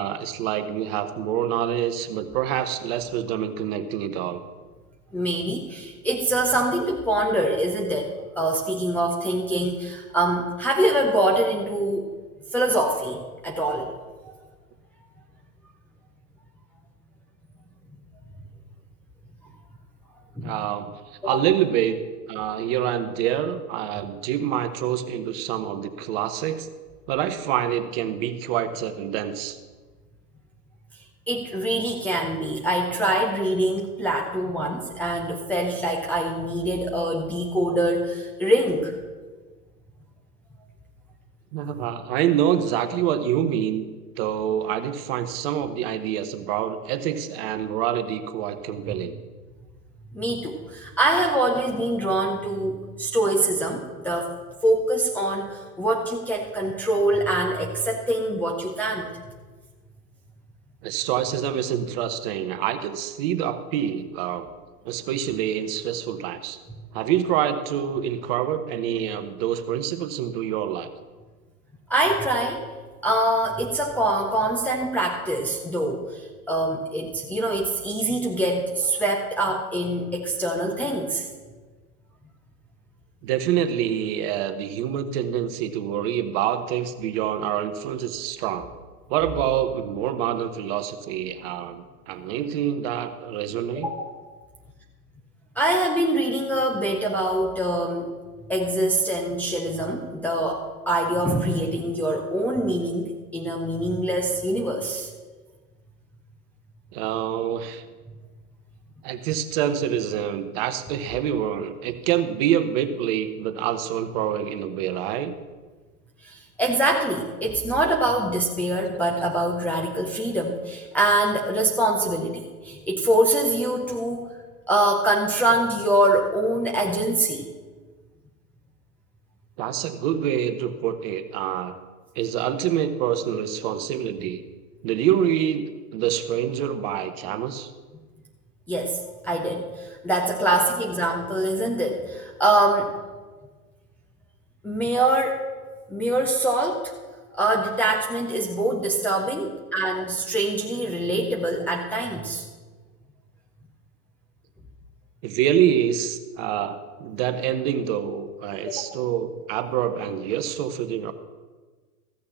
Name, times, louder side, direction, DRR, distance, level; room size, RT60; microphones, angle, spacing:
voice 1, 0.0-4.4 20.4-20.9 21.2-22.0 22.3-26.7 27.1-29.6 41.5-43.9 44.2-49.2 60.8-64.5 64.8-66.6 66.9-70.9 83.2-88.7 89.1-93.9 106.9-107.8 109.0-115.3 129.6-131.8 132.1-134.4 134.8-137.7 155.2-161.1, right 10 dB, 40° right, 10 dB, 0.9 m, -26 dB
voice 2, 5.1-8.1 8.4-12.1 12.5-13.2 13.4-13.9 20.4-20.5 21.2-21.6 31.3-39.0 50.1-54.3 54.6-59.1 71.9-72.6 73.0-81.3 93.8-94.2 95.6-98.1 98.5-105.1 116.2-124.3 124.7-127.5 138.7-142.9 144.6-145.4 145.9-146.9 147.3-152.4 158.7-158.8, right 1 dB, 5° left, -3 dB, 0.5 m, -24 dB
14.5 x 6.5 x 7.0 m, 1.4 s
hypercardioid pair, 125°, 47 cm